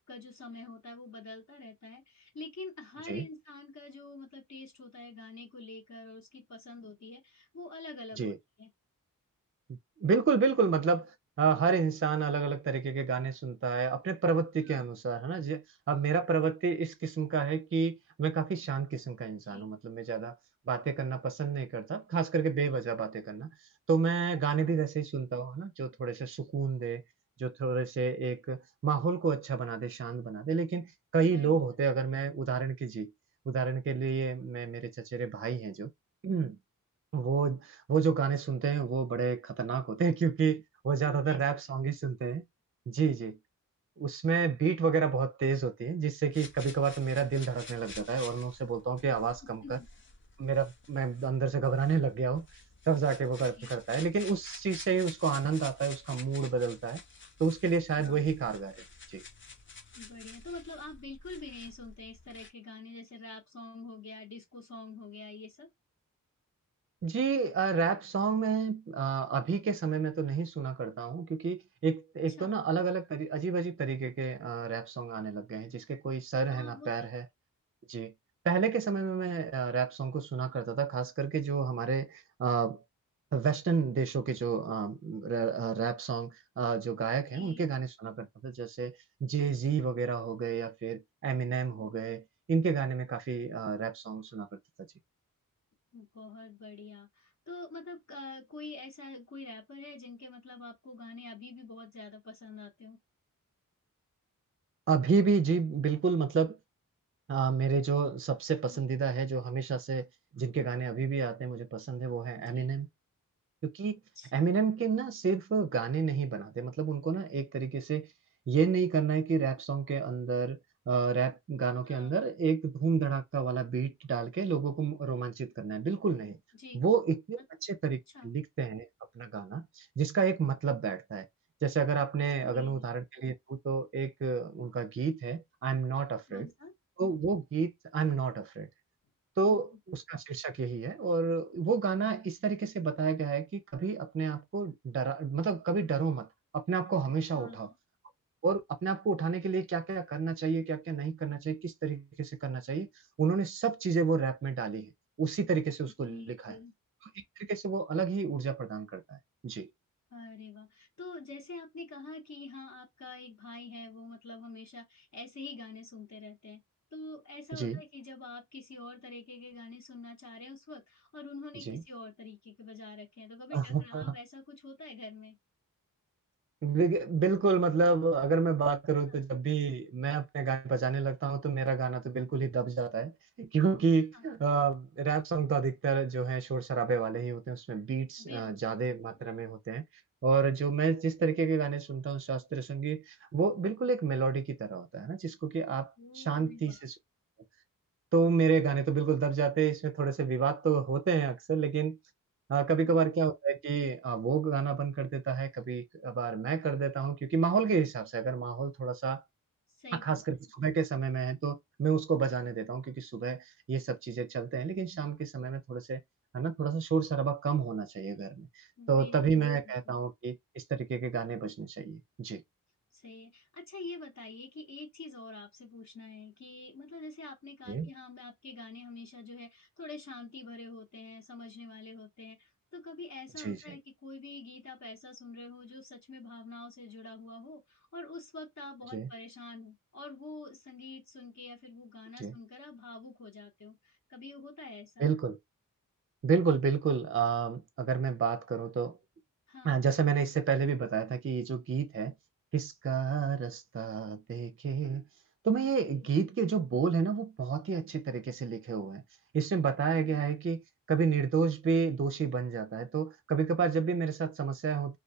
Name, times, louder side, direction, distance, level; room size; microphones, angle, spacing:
voice 1, 0.1-8.7 14.6-14.8 19.4-19.6 24.6-24.8 31.2-31.7 41.0-41.4 49.1-49.3 49.6-49.9 53.6-53.7 58.0-58.3 59.9-65.7 72.4-72.6 76.5-77.1 87.3-87.7 93.3-93.6 95.9-103.0 108.6-108.8 112.3-112.6 114.2-114.5 121.9-122.1 126.6-126.8 128.1-128.3 132.4-132.9 136.3-136.7 139.4-139.6 147.3-147.7 156.0-156.7 160.1-166.6 166.9-175.4 184.1-184.2 188.2-188.5 189.1-189.2 196.0-196.8 202.8-203.0 209.8-210.2 218.8-219.3 219.7-220.0 222.9-245.1 249.5-249.8 260.0-260.3, left 3 dB, 55° left, 0.9 m, -46 dB
voice 2, 10.0-20.4 20.7-23.5 23.9-27.0 27.4-33.1 33.5-35.9 36.2-36.6 37.1-42.4 42.9-43.4 44.0-49.8 50.4-52.5 52.9-57.0 57.4-59.2 67.0-77.2 77.9-78.1 78.4-82.8 83.3-89.0 89.2-92.2 92.5-94.5 104.9-106.6 107.3-110.1 110.4-112.9 113.6-114.0 114.3-118.1 118.5-120.6 120.9-126.4 126.7-128.9 129.2-131.3 131.6-136.5 137.0-138.7 139.4-146.3 146.5-147.7 148.4-152.9 153.2-154.9 155.2-156.5 157.4-159.2 159.4-159.7 167.5-167.8 171.7-171.8 173.5-174.1 176.6-183.1 183.4-189.8 190.2-197.0 198.1-202.0 202.5-209.2 209.9-216.0 216.3-222.4 227.7-227.9 233.4-233.6 238.9-239.1 242.2-242.3 245.0-245.4 246.2-249.0 249.6-252.1 252.5-255.0 255.4-259.0 259.3-260.6 260.9-265.0, right 5 dB, 40° right, 0.5 m, -30 dB
sound 1, 46.3-62.5, left 4 dB, 35° left, 0.6 m, -50 dB
2.2 x 2.2 x 2.7 m
cardioid pair, 55°, 34 cm